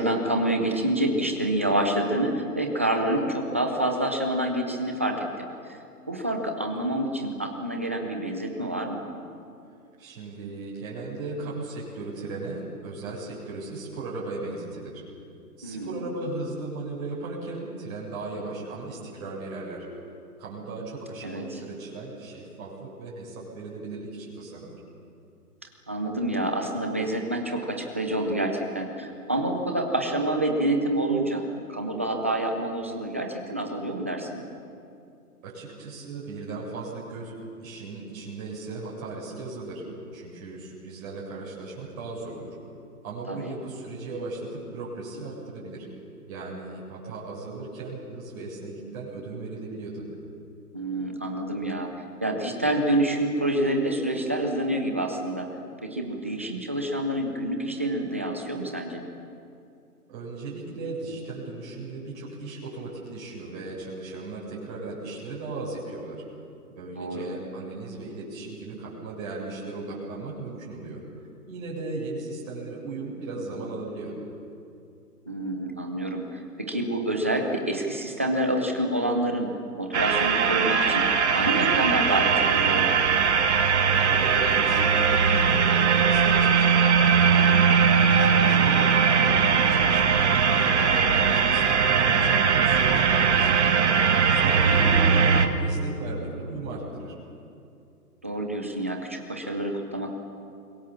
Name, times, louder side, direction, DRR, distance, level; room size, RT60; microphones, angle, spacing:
voice 1, 0.0-5.5 6.1-9.0 15.6-16.1 21.2-21.6 25.9-31.4 31.7-34.4 43.3-43.5 50.7-51.9 52.2-55.5 55.8-59.0 67.0-67.3 75.3-79.5 79.8-81.0 81.3-82.8 88.4-88.7 94.6-94.8 98.2-100.1, right 1 dB, 10° right, 3 dB, 0.6 m, -27 dB
voice 2, 10.0-15.0 15.6-19.9 20.4-24.7 35.4-37.3 37.6-39.8 40.1-42.6 43.0-45.8 46.3-50.2 60.1-66.2 66.7-71.0 71.5-74.1 83.9-87.6 88.2-93.7 94.2-97.1, right 3 dB, 25° right, -7 dB, 7.6 m, -36 dB
sound 1, 79.9-95.5, right 6 dB, 45° right, 2.2 m, -20 dB
28.5 x 22.0 x 7.3 m, 2.5 s
hypercardioid pair, 155°, 47 cm